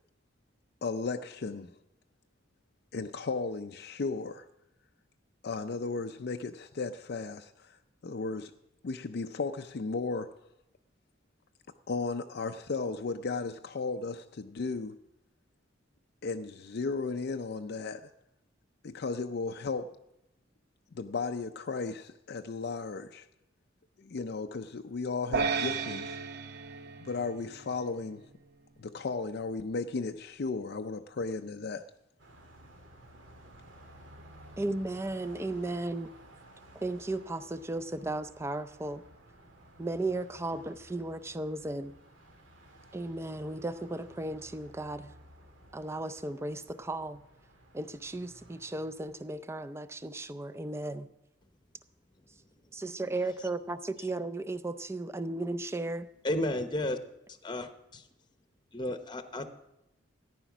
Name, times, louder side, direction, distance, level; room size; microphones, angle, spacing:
voice 1, 0.8-1.8 2.9-4.5 5.4-8.5 8.8-10.4 11.9-15.0 16.2-18.1 18.8-20.0 20.9-23.3 24.0-26.2 27.0-28.3 28.8-31.8, left 4 dB, 55° left, 0.5 m, -35 dB
sound 1, 25.3-27.8, right 5 dB, 55° right, 0.7 m, -33 dB
Car passing by, 32.2-49.4, right 1 dB, 85° right, 2.1 m, -55 dB
voice 2, 34.6-36.1 36.8-39.0 39.8-41.9 42.9-45.1 45.7-47.2 47.7-51.1 52.7-56.1, right 2 dB, 15° right, 0.5 m, -35 dB
voice 3, 56.2-57.0 57.4-58.1 58.7-59.5, left 1 dB, 25° left, 0.9 m, -33 dB
14.0 x 10.0 x 6.0 m
head